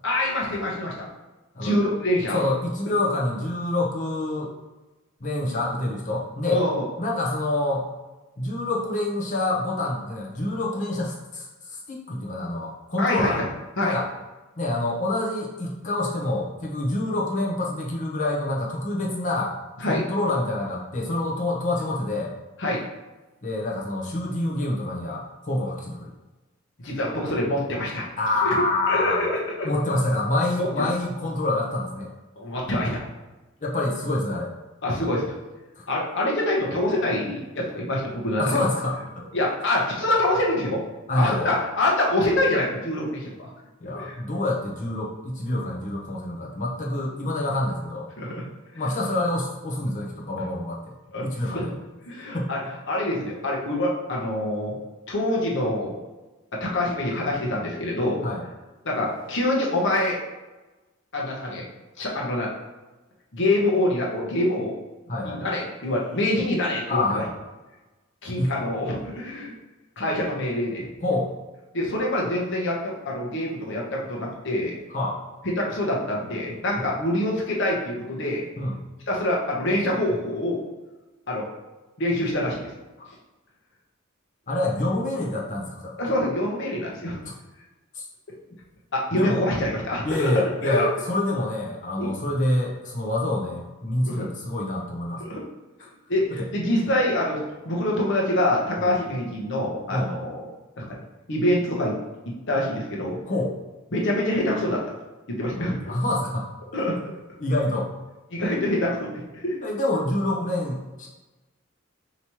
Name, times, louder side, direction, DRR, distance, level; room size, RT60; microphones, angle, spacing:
voice 1, 0.0-1.0 1.6-2.4 6.5-6.8 13.0-13.4 13.8-14.0 19.8-20.0 22.6-22.8 26.8-28.0 28.4-29.7 30.6-30.7 32.4-33.0 34.8-35.3 35.9-38.6 39.3-40.8 41.1-43.5 43.9-44.2 48.2-48.5 51.1-51.6 52.1-52.6 52.9-54.7 55.1-56.0 56.5-58.2 58.8-60.2 61.1-61.6 62.0-62.5 63.3-64.7 65.2-67.2 68.2-69.5 70.0-70.9 71.7-74.8 75.4-78.5 79.1-80.6 81.3-81.5 82.0-82.6 86.0-87.2 88.9-90.3 90.6-90.8 92.0-92.1 94.1-94.2 95.2-95.4 96.1-100.4 100.8-101.0 101.3-101.9 102.5-103.2 103.9-104.8 105.3-105.7 106.7-106.9 108.3-109.6, left 1 dB, 60° left, -3 dB, 1.0 m, -25 dB
voice 2, 2.3-4.5 5.2-6.6 7.0-7.9 8.4-13.4 13.8-14.1 14.6-22.3 23.4-26.1 28.2-29.3 29.6-32.1 33.6-34.5 35.8-35.9 38.4-39.0 41.1-41.5 43.8-48.1 48.7-50.9 51.2-51.7 52.3-52.5 58.2-58.4 65.1-65.4 66.9-67.3 68.4-68.6 71.0-71.3 74.9-75.2 76.7-76.9 78.6-78.8 83.0-83.1 84.5-85.9 87.2-87.3 87.9-88.0 89.1-89.4 90.0-95.3 95.8-95.9 96.4-96.5 98.8-98.9 99.9-100.1 103.3-103.5 105.5-106.5 107.4-107.9 109.6-111.1, left 1 dB, 40° left, -2 dB, 0.8 m, -27 dB
5.1 x 2.9 x 3.0 m, 1.1 s
head